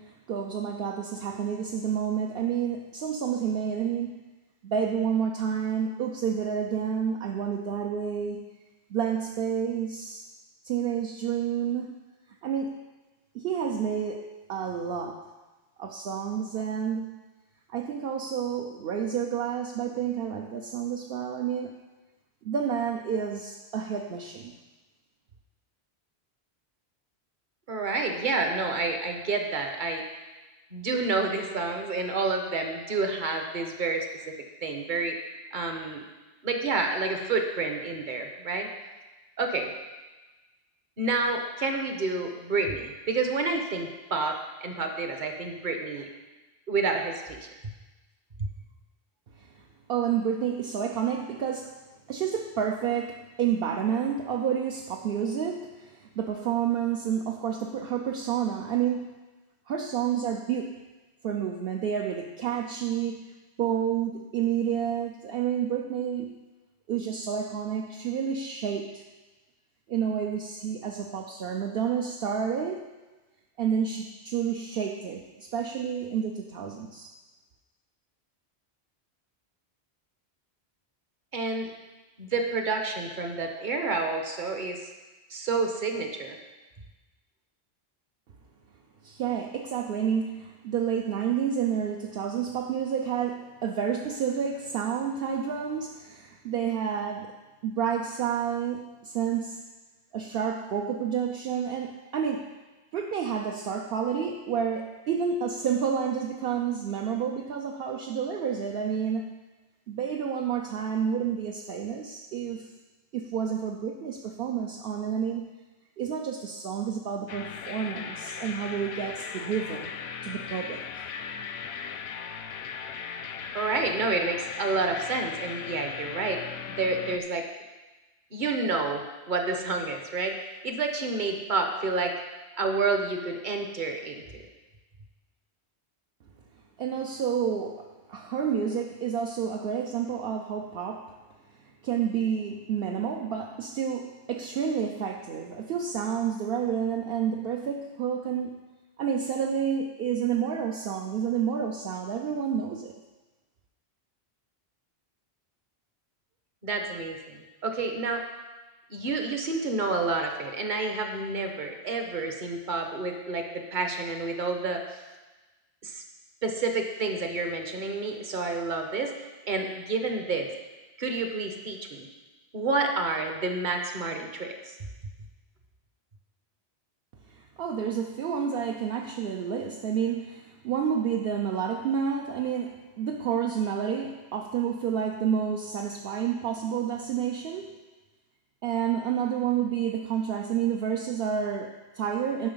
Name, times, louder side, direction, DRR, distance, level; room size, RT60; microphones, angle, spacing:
voice 1, 0.0-4.2 4.6-8.4 8.9-10.2 10.6-11.9 12.4-12.8 13.3-15.2 15.8-17.2 17.7-21.8 22.4-24.6 49.3-49.6 49.9-51.7 52.1-59.1 59.7-60.8 61.2-63.3 63.6-66.4 66.9-69.0 69.9-72.8 73.6-77.1 89.0-97.3 97.6-99.6 100.1-102.5 102.9-109.4 109.9-112.7 113.1-115.5 116.0-120.8 136.8-141.1 141.8-148.6 149.0-152.9 177.3-187.8 188.6-192.5, right 8 dB, 65° right, 2 dB, 0.9 m, -29 dB
voice 2, 27.7-30.0 30.7-34.3 34.6-35.2 35.5-36.0 36.4-38.7 39.4-39.7 41.0-46.1 46.7-47.5 48.4-48.5 81.3-81.7 82.2-84.9 85.3-86.4 123.5-127.4 128.3-132.1 132.6-134.2 156.6-158.2 158.9-165.0 165.8-166.0 166.4-169.1 169.5-170.5 171.0-172.1 172.5-174.8, right 3 dB, 50° right, 4 dB, 1.2 m, -29 dB
sound 1, 117.3-127.2, left 6 dB, 80° left, 0.9 m, -38 dB
11.0 x 5.7 x 5.5 m, 1.2 s
omnidirectional pair, 1.1 m